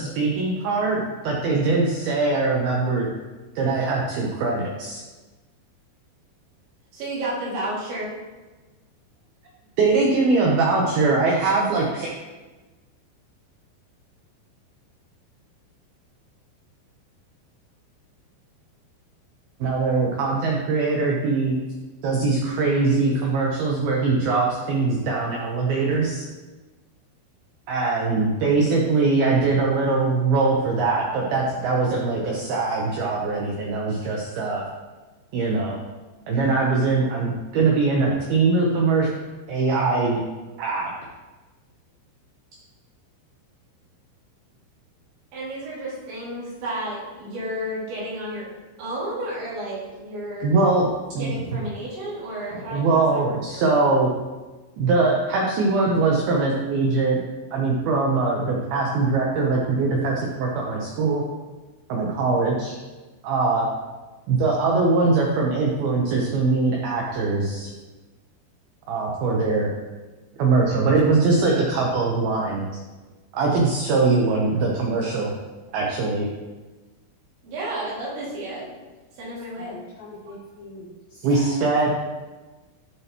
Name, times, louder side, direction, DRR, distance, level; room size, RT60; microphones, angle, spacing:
voice 1, 0.0-3.1 3.6-5.0 9.8-12.1 19.6-21.5 22.0-26.2 27.7-34.6 35.3-35.8 36.3-39.1 39.5-40.2 40.6-40.9 50.4-50.9 51.1-51.3 52.7-54.1 54.8-57.2 57.5-61.2 61.9-62.7 63.2-63.7 64.3-67.7 68.9-69.7 70.4-72.6 73.3-75.3 75.7-76.3 81.2-81.9, right 3 dB, 85° right, -2 dB, 2.1 m, -22 dB
voice 2, 6.9-8.1 45.3-48.5 48.8-50.6 51.2-53.7 77.4-78.7 79.1-79.8, right 1 dB, 65° right, -7 dB, 4.6 m, -32 dB
voice 3, 79.6-81.6, left 2 dB, 80° left, -3 dB, 2.1 m, -42 dB
13.0 x 6.6 x 3.0 m, 1.2 s
omnidirectional pair, 5.7 m